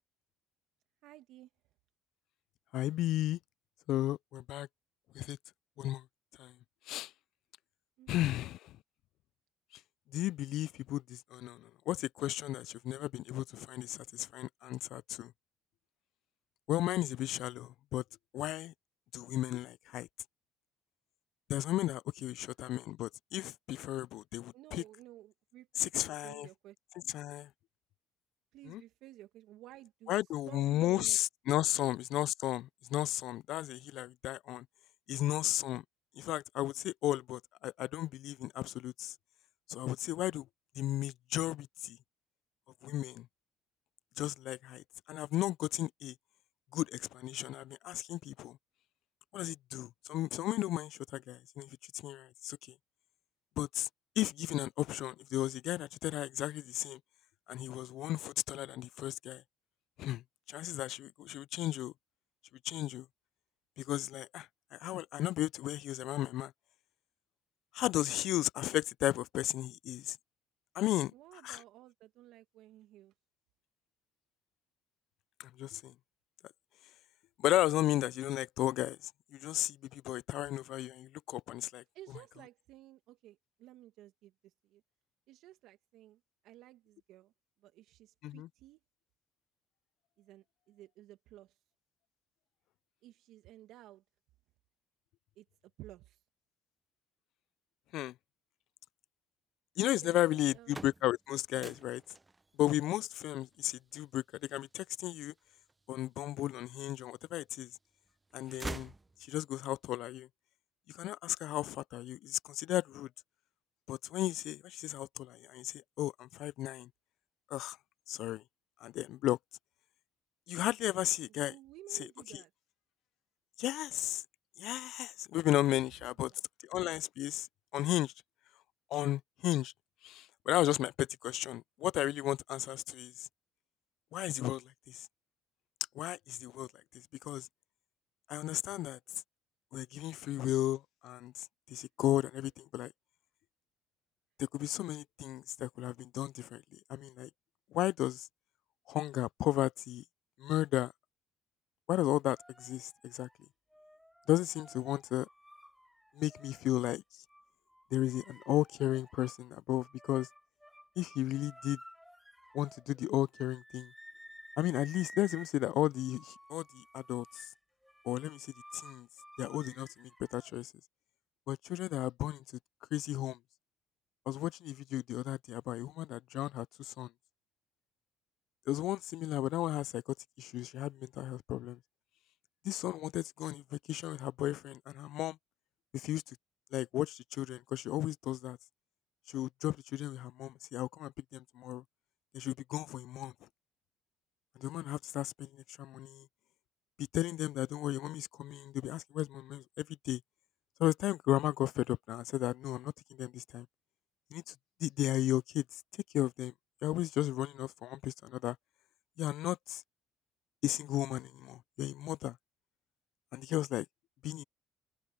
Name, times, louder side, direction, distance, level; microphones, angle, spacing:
voice 1, 1.0-1.5 8.0-8.4 22.4-22.5 24.5-26.7 28.5-31.2 31.8-31.9 71.1-73.1 81.9-84.8 85.3-87.3 87.6-88.8 90.2-91.6 93.0-94.0 95.3-95.4 95.8-96.2 100.0-100.8 121.5-122.5 126.3-126.4 140.0-140.2, right 14 dB, 70° right, 1.7 m, -54 dB
voice 2, 2.7-3.4 3.9-4.7 5.1-5.4 5.8-6.0 6.4-6.5 6.9-7.1 8.1-8.7 10.1-15.3 16.7-18.0 18.3-18.7 19.1-20.1 21.5-24.8 25.8-26.5 27.1-27.5 28.7-28.8 30.1-34.6 35.1-35.8 36.2-39.1 39.7-40.5 40.8-42.0 42.8-43.3 44.2-46.1 46.7-48.6 49.3-51.7 52.0-52.6 53.6-53.9 54.2-57.0 57.5-59.4 60.0-60.2 60.5-61.9 62.6-63.0 63.8-66.5 67.7-70.2 70.7-71.1 71.4-71.6 75.4-75.9 77.4-81.8 88.2-88.5 97.9-98.1 99.8-102.0 102.6-104.2 104.5-105.3 105.9-107.7 108.3-108.9 109.3-110.3 110.9-113.1 113.9-116.9 117.5-117.8 118.1-118.4 118.8-119.4 120.5-121.5 123.6-124.2 124.6-126.3 126.6-127.5 127.7-128.1 128.9-129.7 130.0-133.3 134.1-135.1 136.0-136.7 137.2-137.5 138.3-139.0 139.7-142.9 144.4-146.6 146.9-147.3 147.7-148.3 148.9-150.0 150.4-150.9 151.9-153.3 154.3-155.3 156.2-157.0 157.9-160.3 161.0-161.8 162.5-163.9 164.6-167.5 168.0-169.1 169.4-170.7 171.5-172.4 172.9-173.4 174.3-177.1 178.7-180.0 180.4-181.8 182.6-185.4 185.9-186.2 186.7-188.6 189.3-191.8 192.3-193.3 194.6-195.5 195.8-196.2 197.0-200.2 200.8-202.9 203.2-203.7 204.3-204.5 204.8-205.8 206.1-206.5 206.8-208.6 209.2-209.8 210.6-212.4 213.3-213.9 214.2-214.4, left 14 dB, 70° left, 0.5 m, -34 dB
sound 1, 100.5-106.4 106.9-107.8 108.1-109.7, right 3 dB, 20° right, 0.7 m, -47 dB
playing the german flute, 152.3-156.9 157.3-159.4 159.7-170.5, equal, ahead, 5.5 m, -55 dB
hypercardioid pair, 60°, 0 cm